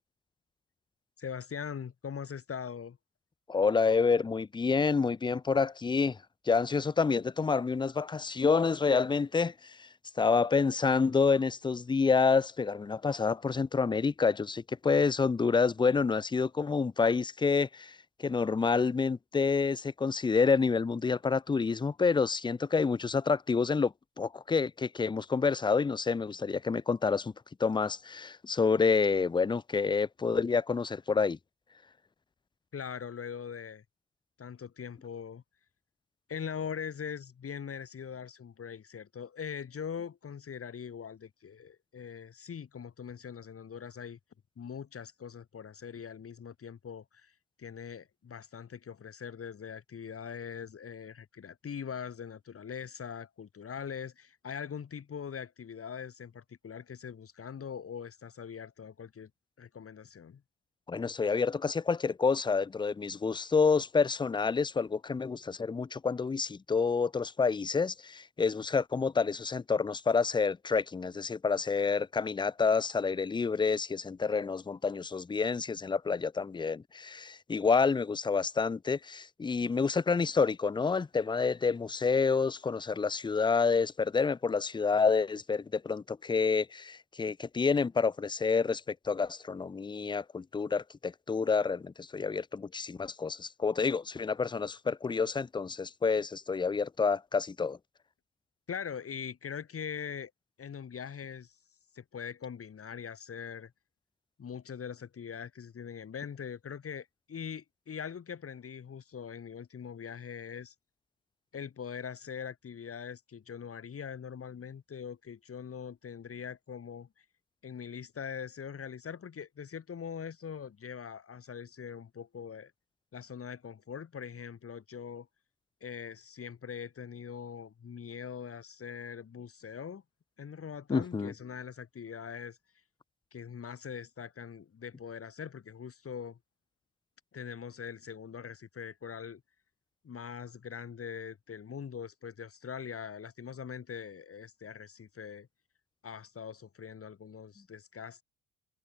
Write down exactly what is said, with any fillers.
Sebastián, ¿cómo has estado? Hola Ever, muy bien, muy bien por aquí. Ya ansioso también de tomarme unas vacaciones. Realmente estaba pensando en estos días pegarme una pasada por Centroamérica. Yo sé que pues Honduras, bueno, no ha sido como un país que, que normalmente se considere a nivel mundial para turismo, pero siento que hay muchos atractivos en lo poco que, que, que hemos conversado y no sé, me gustaría que me contaras un poquito más sobre, bueno, qué podría conocer por ahí. Claro, luego de tanto tiempo en labores es bien merecido darse un break, ¿cierto? Eh, yo consideraría igual de que eh, sí, como tú mencionas, en Honduras hay muchas cosas por hacer y al mismo tiempo tiene bastante que ofrecer desde actividades eh, recreativas, de naturaleza, culturales. ¿Hay algún tipo de actividades en particular que estés buscando o estás abierto a cualquier recomendación? Bueno, estoy abierto casi a cualquier cosa dentro de mis gustos personales o algo que me gusta hacer mucho cuando visito otros países es buscar como tal esos entornos para hacer trekking, es decir, para hacer caminatas al aire libre, si es en terrenos montañosos bien, si es en la playa también. Igual me gusta bastante y me gusta el plan histórico, ¿no? El tema de, de museos, conocer las ciudades, perderme por las ciudades, ver de pronto qué, qué, qué tienen para ofrecer respecto a gastronomía, cultura, arquitectura. Realmente estoy abierto a muchísimas cosas. Como te digo, soy una persona súper curiosa, entonces pues estoy abierto a casi todo. Claro, y creo que en un viaje se puede combinar y hacer muchas de las actividades que se tienen en mente. Yo creo que, y, y algo que aprendí justo en mi último viaje es el poder hacer actividades que yo no haría normalmente o que yo no tendría como en mi lista de deseos realizar, porque de cierto modo esto lleva a salirse un poco de la zona de confort. Por ejemplo, yo eh, siempre he tenido miedo de hacer buceo en Roatán, que Ujú. es una de las actividades que más se destacan de poder hacer, porque justo tenemos el segundo arrecife de coral más grande del mundo después de Australia. Lastimosamente, este arrecife ha estado sufriendo algunos desgastes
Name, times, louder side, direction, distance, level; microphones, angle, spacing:
voice 1, 1.2-3.0 32.7-33.8 34.4-35.4 36.3-44.2 44.6-47.3 47.6-59.3 59.6-60.4 98.7-100.3 100.6-101.6 101.9-103.7 104.4-110.7 111.5-117.1 117.6-122.7 123.1-125.3 125.8-130.0 130.4-132.6 133.3-136.4 137.3-139.4 140.0-145.5 146.0-148.2, left 7 dB, 50° left, 5.6 m, -42 dB
voice 2, 3.5-6.2 6.5-9.9 10.2-27.3 27.6-31.4 60.9-97.8 130.9-131.3, left 5 dB, 15° left, 0.4 m, -28 dB
cardioid pair, 90°, 30 cm